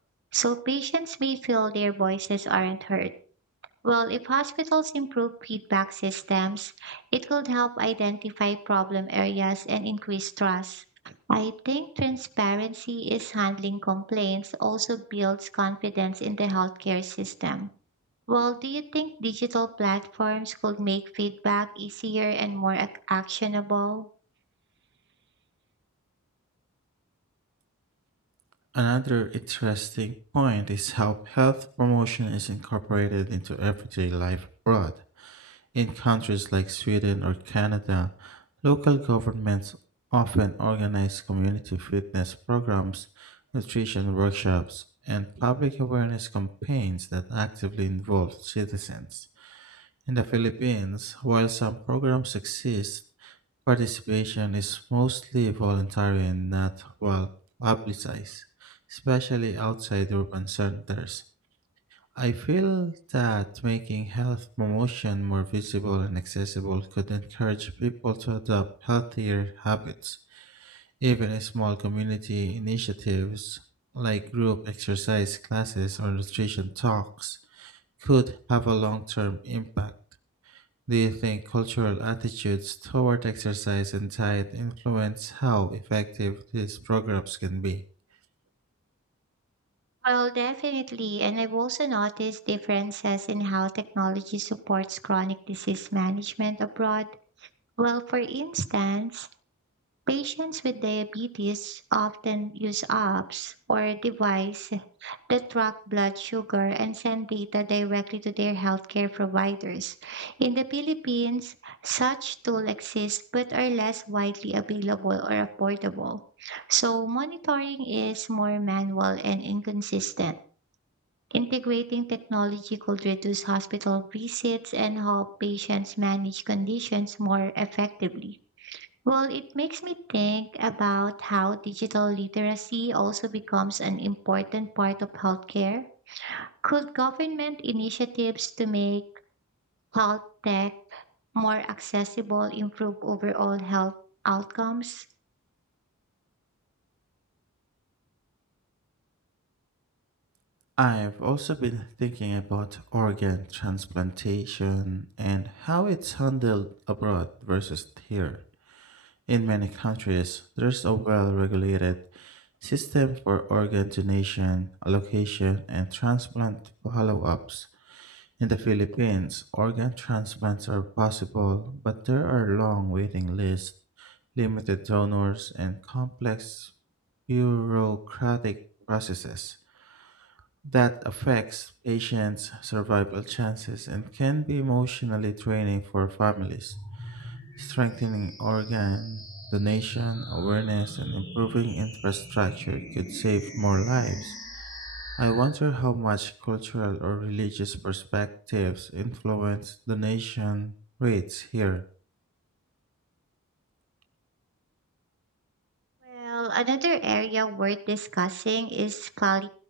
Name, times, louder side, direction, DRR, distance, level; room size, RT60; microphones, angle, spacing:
voice 1, 0.3-3.1 3.8-17.7 18.3-24.1 90.0-97.1 97.8-99.3 100.1-120.3 121.3-128.4 128.6-139.0 139.9-141.0 141.3-143.9 144.2-145.0 206.0-209.5, right 3 dB, 55° right, 11 dB, 1.3 m, -27 dB
voice 2, 28.7-34.9 35.2-39.8 40.1-53.3 53.7-57.3 57.6-61.2 62.2-73.6 73.9-77.7 78.0-79.9 80.5-80.6 80.9-87.8 150.8-158.4 158.7-166.6 166.8-173.7 174.0-176.7 177.3-178.6 178.9-179.6 179.9-180.1 180.6-189.2 189.5-194.4 195.2-200.7 201.0-201.8, right 4 dB, 80° right, 11 dB, 0.8 m, -27 dB
sound 1, 186.7-195.5, equal, 15° left, 6.0 m, -41 dB
17.0 x 15.5 x 3.9 m, 0.40 s
head